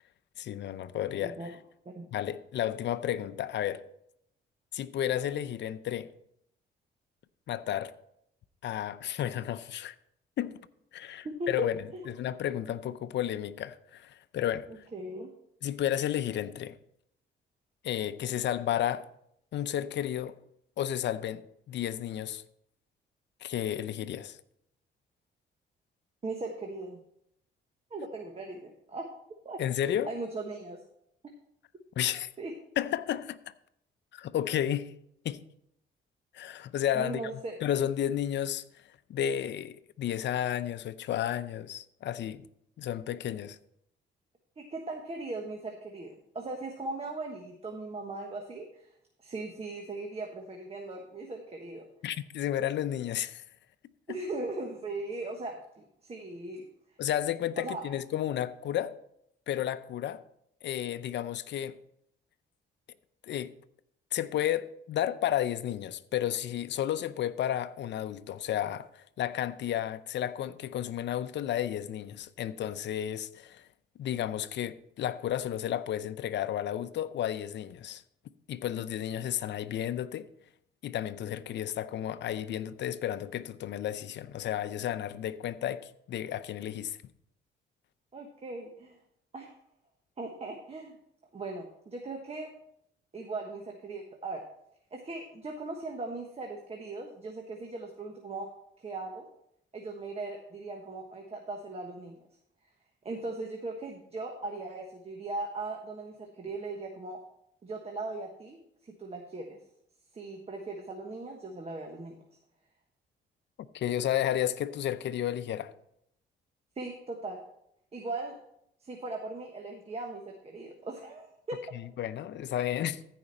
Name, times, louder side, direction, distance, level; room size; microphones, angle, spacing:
voice 1, 0.4-1.5 2.1-3.8 4.7-6.1 7.5-7.9 8.6-9.9 10.4-10.6 10.9-14.8 15.6-16.8 17.8-19.1 19.5-20.3 20.8-21.4 21.7-22.4 23.4-24.4 29.6-30.1 32.0-32.3 32.8-33.5 34.1-34.9 35.2-35.4 36.3-42.5 42.8-43.6 52.0-53.4 57.0-58.9 59.5-60.2 60.6-61.8 63.2-63.5 64.1-73.7 74.0-78.0 78.5-80.3 80.8-87.0 113.7-115.7 121.7-123.0, left 11 dB, 65° left, 0.6 m, -32 dB
voice 2, 11.0-12.0 14.7-15.3 26.2-27.0 27.9-29.1 29.4-29.6 30.1-30.8 32.4-32.5 36.9-37.6 44.6-48.9 49.2-51.9 54.1-56.7 57.6-57.9 88.1-89.0 89.3-89.5 90.2-91.0 91.3-92.5 93.1-94.4 94.9-98.5 98.8-99.3 99.7-102.2 103.0-107.2 107.6-109.6 110.1-112.2 116.8-117.4 117.9-118.4 118.8-121.6, right 2 dB, 30° right, 1.3 m, -39 dB
15.0 x 5.1 x 4.3 m
cardioid pair, 90°, 20 cm